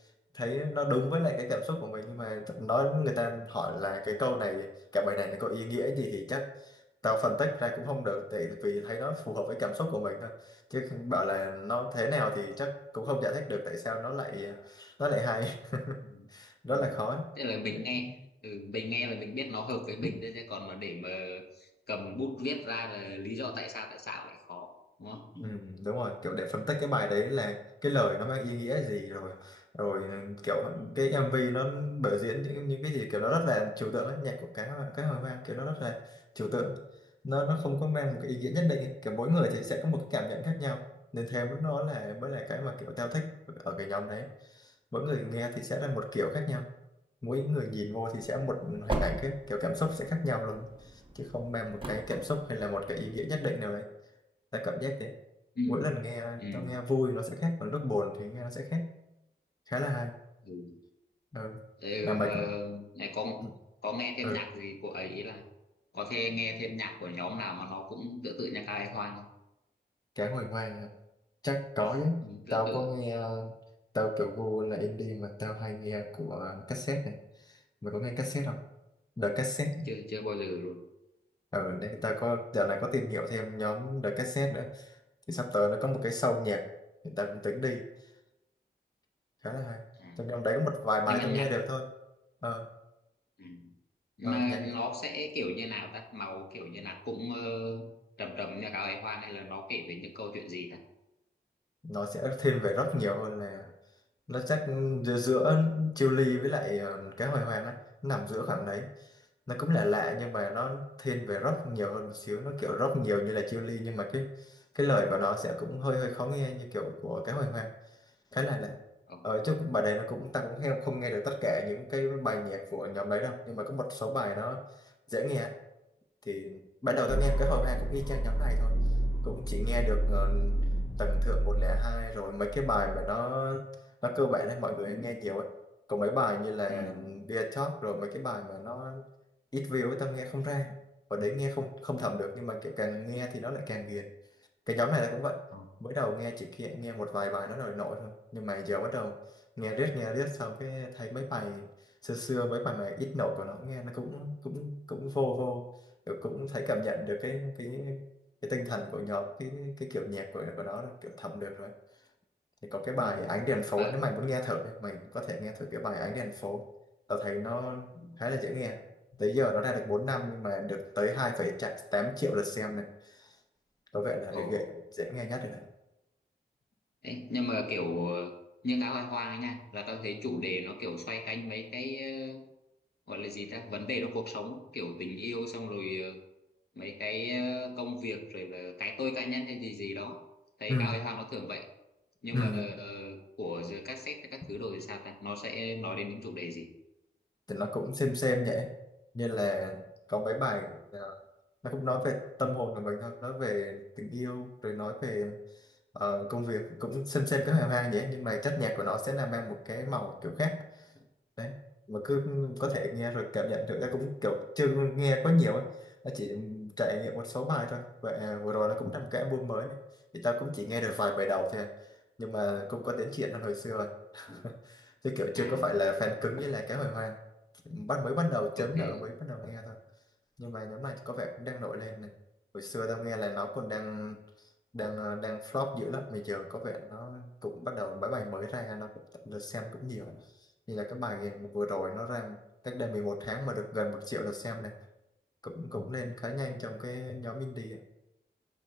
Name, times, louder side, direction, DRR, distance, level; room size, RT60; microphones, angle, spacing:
voice 1, 0.3-16.0 16.3-17.3 20.0-20.1 25.3-36.8 37.2-40.8 41.1-44.3 44.6-46.7 47.2-50.7 51.1-53.8 54.5-55.1 55.7-58.8 59.7-60.1 61.3-61.6 62.0-62.4 63.4-63.5 64.2-64.4 70.2-70.9 71.4-72.2 72.5-73.5 73.9-77.2 77.5-78.6 79.2-79.9 81.5-84.9 85.3-86.6 87.0-87.8 89.4-89.8 90.2-91.8 92.4-92.7 94.2-94.6 101.8-103.7 104.3-107.8 108.0-108.9 109.5-117.7 118.3-118.8 119.2-124.6 125.1-125.6 126.3-128.7 129.2-130.5 131.0-133.6 134.0-135.5 135.9-139.0 139.5-140.8 141.1-144.1 144.7-145.4 145.8-149.1 149.6-151.7 152.0-155.6 156.1-158.0 158.4-161.7 162.7-166.6 167.1-167.9 168.2-168.8 169.2-173.3 173.9-174.7 175.0-175.6 190.7-191.0 192.3-192.7 197.5-198.7 199.1-199.8 200.1-201.2 201.6-205.4 205.9-210.9 211.4-211.6 211.9-219.8 220.1-221.7 222.2-227.2 227.7-229.8 230.4-232.1 232.5-234.2 234.7-238.9 239.3-240.2 240.7-242.4 242.6-244.7 245.4-247.8, left 2 dB, 20° left, 4 dB, 0.7 m, -32 dB
voice 2, 17.4-18.2 18.4-25.3 30.8-30.9 55.6-55.9 56.4-56.7 60.4-60.8 61.8-63.4 63.8-65.4 65.9-69.3 72.2-72.9 79.9-80.8 90.0-90.3 91.1-91.5 93.4-93.7 94.2-97.9 98.2-100.8 119.1-119.3 127.0-127.3 136.7-137.2 145.5-145.6 163.0-163.3 163.8-163.9 167.9-168.2 174.3-174.6 177.0-178.3 178.6-182.4 183.1-186.2 186.8-190.2 190.6-191.7 192.2-196.7 225.4-225.7 228.6-229.0, left 2 dB, 60° left, 5 dB, 0.7 m, -37 dB
sound 1, 48.2-53.3, right 2 dB, 30° right, 0.9 m, -40 dB
sound 2, 127.1-133.1, right 1 dB, 90° left, 1.2 m, -29 dB
6.7 x 2.9 x 5.2 m, 0.91 s
wide cardioid pair, 55°, 18 cm